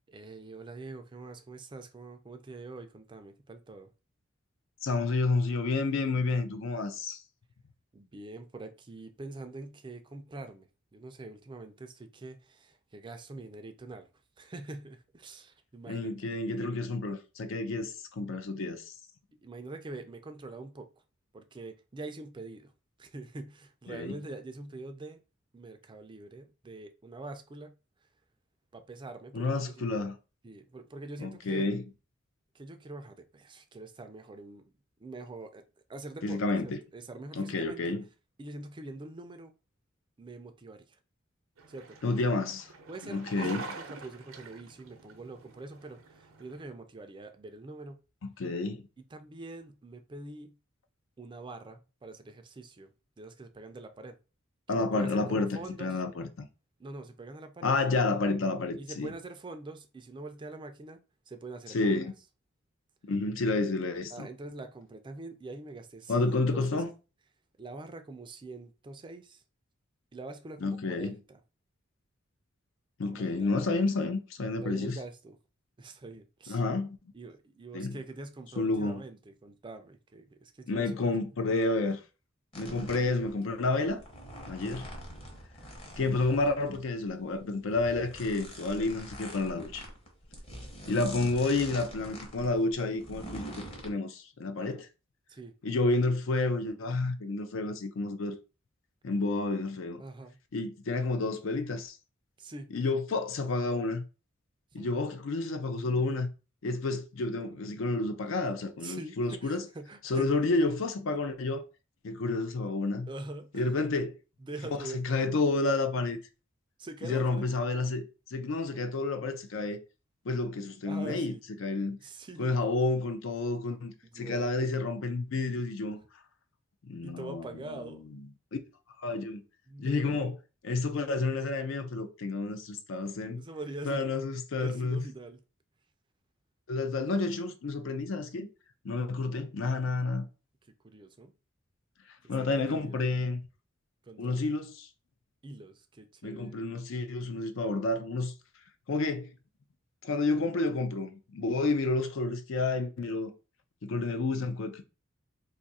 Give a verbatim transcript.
Hey, hola Diego, ¿qué más? ¿Cómo estás? ¿Cómo, cómo te ha ido hoy? Contame, ¿qué tal todo? Estamos yo, estamos yo, bien, bien, muy bien. ¿Y tú cómo vas? Bien, por aquí pensando en qué comprarme. Yo no sé, últimamente estoy que, que gasto mi dinerito en algo. ¿En Imagínate, qué, en qué te lo quieres comprar? O sea, ¿qué quieres comprar esos días? imagínate que me, me he controlado un poco, porque ya hice un pedido. Ok. Realmente ya, ya hice un pedido de Mercado Libre, de una báscula, para pesarme, Una porque yo, si- báscula. sí, por- porque yo siento Ok. que que yo quiero bajar de peso, quiero estar mejor, en- mejor, eh, hacer deporte, ¿cierto? Físicamente. Estar mejor Ok, ok. físicamente. Y yo siento que viendo un número me motivaría, ¿cierto? Un día más. Puede ser, Ok. puede ser técnica, puede ser porque me vicio y me pongo loco por eso, pero yo siento que me motivaría ver el número. Ok. Y también me pedí una barra para hacer ejercicio, de esas que se pegan de la pared, A que la se pueden puerta, a hacer la como puerta, que se pega a fondos. la puerta. No, no, se pegan a la pared Ah, ya, la pared, a la pared, y se pueden sí. hacer fondos y si uno voltea la máquina, se pueden hacer Sí. mangas. Ujú, sí la he visto, sí la he Ah, visto. entonces la compré también y ahí me gasté ¿Cuánto, cuánto ciento sesenta, costó? la barra como ciento seis y la báscula como Ok. cuarenta. Ok. No, Imagínate, está bien, está bien. Está bien de está bien el precios. gasto, está bien. Ajá. ¿Y, y vos qué, Bien. qué te has Es comprado un lujo. últimamente? Contame, que, que- es que yo no Me sé. compré, a ver. Me compré eso, me compré una vela ayer. Que pues algo más raro porque es la, me compré la vela que toda linda, así que para la ducha. Y la pongo y la, la metí como en la ducha ahí, como el pulito que tenemos en la pared. Sí, Y yo viendo el fuego, yo, ah, viendo el fuego así como súper embobado viendo el fuego. ajá, Y tiene como dos velitas. sí. Y yo, ¡fu! Se apaga una. Y yo, oh, qué curioso, se apagó solo una. Y después yo tengo así con la luz apagada, o sea, con las Sí. full oscuras, solo se brilla, yo, ¡fu! Se apaga una. Y yo, qué curioso, se apagó una. Ajá. Y de repente, ¡fu! Dejas de Se ver. cae todo la, la pared. Se Y cae se la rompe pared. esa vela, se, se, no, se cae todo la pared, se cae pues lo que sostiene Ah, ahí, sí. se cae el- con el Sí. jabón, con todo, con, se cae la vela y No. se rompen vidrios y yo, Y todo no. apagado. Y, ay, yo, yo dije No. como, esto puede ser una escena de miedo, pero tengamos asustados en, Eso María para no sí. Destino asustarnos. final. O sea, no, yo, yo me sorprendí, ¿sabes qué? No me corté, nada, nada, nada. Qué curioso. Bueno, también me Extraordinario. compré unos Contame. hilos, Hilos, qué me compré chévere. unos hilos, unos hilos para bordar, unos, como que cuando yo compro, yo compro. Voy, miro los colores que hay, miro qué colores me gustan, cuál-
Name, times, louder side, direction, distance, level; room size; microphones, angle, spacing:
voice 1, 0.1-3.9 7.9-14.1 14.4-16.1 19.4-20.9 21.3-22.7 23.0-25.2 25.5-27.8 28.7-29.9 30.4-31.7 32.5-34.6 35.0-35.6 35.9-37.9 38.4-39.5 40.2-41.0 41.7-42.4 42.9-48.0 49.1-50.6 51.2-54.2 54.7-55.9 56.8-57.7 58.8-61.0 61.3-61.9 64.1-66.9 67.6-69.4 70.1-71.4 73.1-73.5 74.6-75.4 75.8-76.6 77.1-81.3 82.6-82.9 94.6-94.8 95.3-95.5 100.0-100.4 102.4-102.7 104.7-104.9 108.8-110.3 113.1-113.8 114.4-115.3 116.8-117.5 120.8-121.4 122.0-122.6 124.1-124.6 127.0-128.1 129.7-130.4 133.4-134.1 134.6-135.4 140.8-141.3 142.2-143.0 144.0-144.5 145.4-146.6, right 2 dB, 25° right, 0.4 m, -44 dB
voice 2, 4.8-7.2 15.9-18.9 23.9-24.1 29.3-30.1 31.2-31.8 36.2-36.8 37.4-38.0 42.0-42.7 43.1-43.6 48.4-48.8 54.7-56.5 57.6-59.1 61.7-62.1 63.0-64.3 66.1-66.9 70.6-71.1 73.0-75.0 76.5-77.0 77.7-78.0 78.6-79.0 80.7-82.0 82.6-84.0 84.5-84.9 86.0-89.8 90.9-94.9 95.6-98.4 99.0-100.0 100.5-102.0 102.7-104.0 104.7-106.3 106.6-109.6 110.0-111.6 112.0-113.1 113.5-114.1 114.9-116.2 117.0-119.8 120.3-121.3 121.6-122.0 122.4-126.0 126.8-127.5 128.5-128.6 129.0-129.4 129.8-130.4 130.6-133.4 133.9-135.0 136.7-138.5 138.8-140.3 142.3-143.4 144.2-144.9 146.2-148.3 148.9-149.3 150.0-153.3 153.8-154.8, left 3 dB, 70° left, 0.5 m, -30 dB
sound 1, 41.6-46.6, right 3 dB, 80° right, 0.6 m, -45 dB
sound 2, 82.5-93.9, equal, 30° left, 0.8 m, -45 dB
2.6 x 2.4 x 4.1 m
head